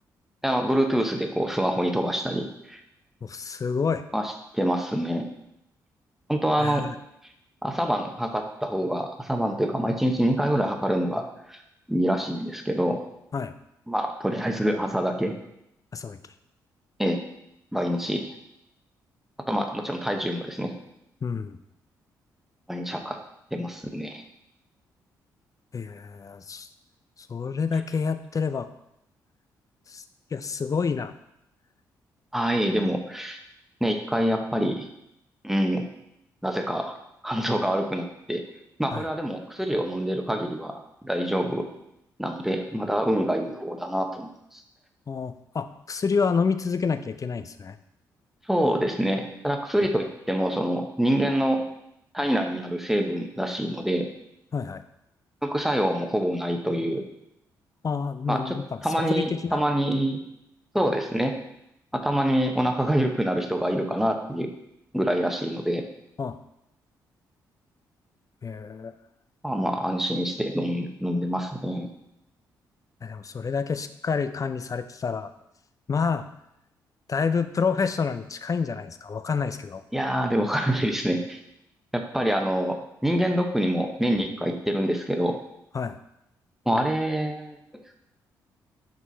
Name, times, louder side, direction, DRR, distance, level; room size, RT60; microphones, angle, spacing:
voice 1, 0.4-2.8 4.1-5.3 6.3-6.9 7.6-11.6 11.9-13.0 13.9-15.4 17.0-17.2 17.7-18.3 19.5-20.7 22.7-23.2 23.5-24.2 32.3-33.4 33.8-34.9 35.4-35.9 36.4-37.0 37.2-38.4 38.8-40.7 41.0-41.7 42.2-44.6 48.5-51.6 52.1-54.1 55.4-57.0 58.3-58.6 58.8-60.2 60.7-61.4 61.9-64.5 64.9-65.9 69.4-71.9 79.9-81.4 81.9-85.4 86.7-87.6, equal, 5° right, 4 dB, 1.0 m, -26 dB
voice 2, 3.2-4.0 6.6-7.0 13.3-13.5 15.9-16.2 21.2-21.6 25.7-26.7 27.3-28.7 29.9-30.0 30.3-31.1 38.9-39.1 45.1-47.8 54.5-54.8 57.8-58.6 59.1-59.6 66.2-66.4 68.4-68.9 73.0-75.3 75.9-76.3 77.1-79.8 85.7-86.0, left 5 dB, 35° left, 11 dB, 0.5 m, -28 dB
6.0 x 3.9 x 4.1 m, 0.81 s
hypercardioid pair, 45°, 9 cm